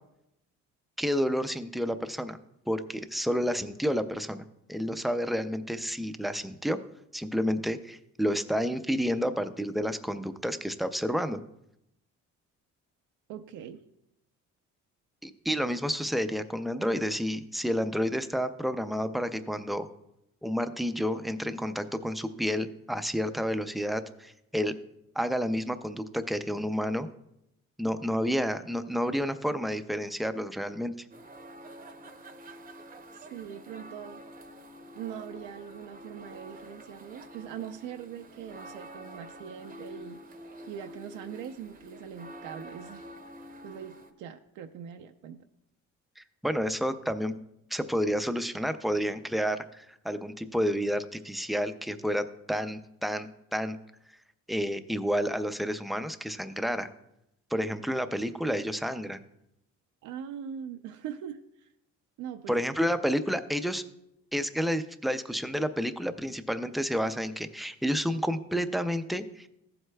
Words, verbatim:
¿Qué dolor sintió la persona? Porque solo la sintió la persona. Él no sabe realmente si la sintió, simplemente lo está infiriendo a partir de las conductas que está observando. Ok. Y, y lo mismo sucedería con un androide. Si, si el androide está programado para que cuando un martillo entre en contacto con su piel a cierta velocidad, él haga la misma conducta que haría un humano, no, no, había, no, no habría una forma de diferenciarlos realmente. Sí, de pronto no habría alguna forma de diferenciarlos, pues a no ser de que, no sé, como un accidente y, y vea que no sangre, sino que le salen cables. Pues ahí ya creo que me daría cuenta. Bueno, eso también se podría solucionar. Podrían crear algún tipo de vida artificial que fuera tan, tan, tan eh, igual a los seres humanos que sangrara. Por ejemplo, en la película ellos sangran. Ah, no, Por pues ejemplo, en la película ellos, es que la, dis- la discusión de la película principalmente se basa en que ellos son completamente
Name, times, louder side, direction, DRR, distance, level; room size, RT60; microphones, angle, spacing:
voice 1, 1.0-2.4 2.7-4.4 4.7-6.8 7.1-11.4 15.2-19.9 20.4-24.7 25.2-27.1 27.8-31.1 46.2-47.3 47.7-53.8 54.5-56.9 57.5-59.2 62.5-63.8 64.3-69.5, equal, ahead, 10 dB, 0.3 m, -30 dB
voice 2, 13.3-13.8 33.1-34.2 34.9-40.2 40.7-43.0 43.6-45.4 60.0-61.7 62.2-62.6, right 9 dB, 90° right, 5 dB, 0.6 m, -42 dB
sound 1, 31.1-44.1, equal, 30° right, 0.7 m, -47 dB
15.0 x 7.8 x 2.2 m, 0.82 s
cardioid pair, 145°, 29 cm